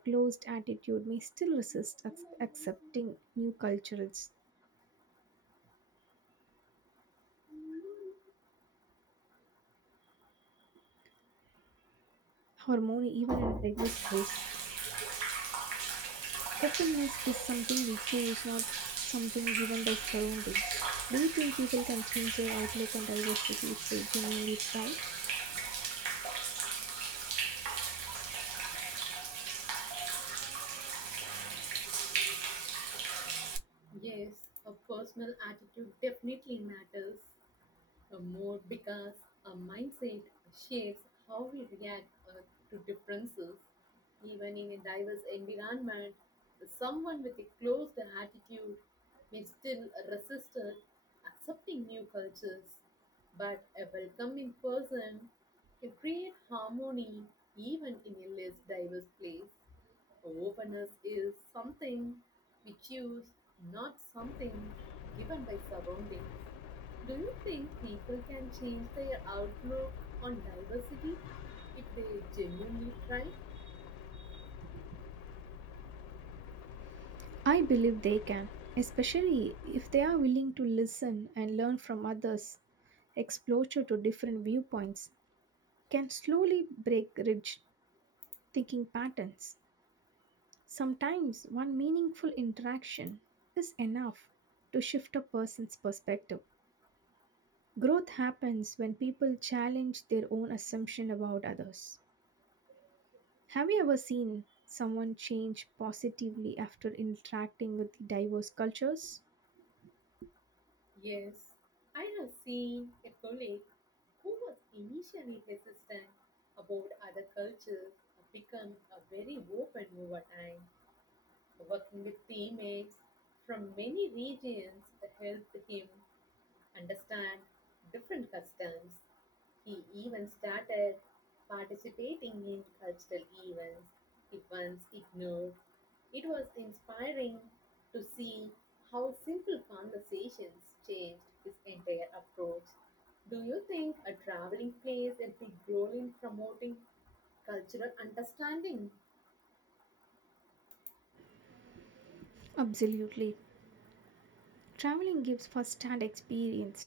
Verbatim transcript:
closed attitude may still resist ac- accepting new cultures. Harmony, even in the biggest ways. Openness is something we choose, not something given by surroundings. Do you think people can change their outlook on diversity if they genuinely try? Yes, a personal attitude definitely matters uh, more because a mindset shapes how we react uh, to differences. Even in a diverse environment, someone with a closed attitude may still resist it, accepting new cultures. But a welcoming person can create harmony even in a less diverse place. Openness is something we choose, not something given by surroundings. Do you think people can change their outlook on diversity if they genuinely try? I believe they can, especially if they are willing to listen and learn from others. Exposure to different viewpoints can slowly break rigid thinking patterns. Sometimes one meaningful interaction is enough to shift a person's perspective. Growth happens when people challenge their own assumption about others. Have you ever seen someone change positively after interacting with diverse cultures? Yes, I have seen a colleague who was initially hesitant about other cultures become a very open over time. Working with teammates from many regions helped him understand different customs. He even started participating in cultural events he once ignored. It was inspiring to see how simple conversations changed his entire approach. Do you think a traveling plays a big role in promoting cultural understanding? Absolutely. Traveling gives first hand experience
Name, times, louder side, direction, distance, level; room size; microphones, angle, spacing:
voice 1, 0.0-1.9 2.4-4.3 12.6-14.2 16.6-18.6 19.1-20.8 21.1-25.0 33.3-33.4 74.1-74.4 74.7-74.8 77.4-78.5 78.8-82.5 83.2-85.1 85.9-87.6 88.5-89.5 90.7-93.2 93.6-94.2 94.7-96.4 97.8-102.0 103.5-104.4 104.7-109.2 151.5-153.4 154.8-156.8, right 5 dB, 25° right, 0.6 m, -34 dB
voice 2, 2.2-2.7 7.5-8.1 13.3-14.0 33.9-34.3 34.6-37.2 38.1-39.1 39.4-40.2 40.5-40.9 41.3-42.4 42.7-43.6 44.2-46.1 46.8-48.8 49.3-50.8 51.2-52.6 53.3-55.3 55.8-57.3 57.6-59.5 60.2-62.2 62.6-63.3 63.6-64.7 65.2-66.2 67.0-69.9 70.2-71.2 71.9-73.3 111.0-111.4 111.9-113.6 114.2-115.6 115.9-116.1 116.6-117.9 118.3-120.7 121.6-122.9 123.5-124.8 125.2-125.4 125.7-125.9 126.7-127.4 127.9-128.9 129.7-131.0 131.5-133.8 134.3-135.5 136.1-137.5 137.9-138.5 138.9-140.5 140.9-141.2 141.7-142.6 143.3-146.8 147.5-148.9, left 1 dB, 10° right, 1.2 m, -42 dB
Human voice / Rain / Stream, 13.8-33.6, right 6 dB, 65° right, 1.0 m, -37 dB
sound 1, 64.2-80.2, left 6 dB, 85° left, 0.7 m, -46 dB
2.9 x 2.7 x 3.1 m
cardioid pair, 75°, 47 cm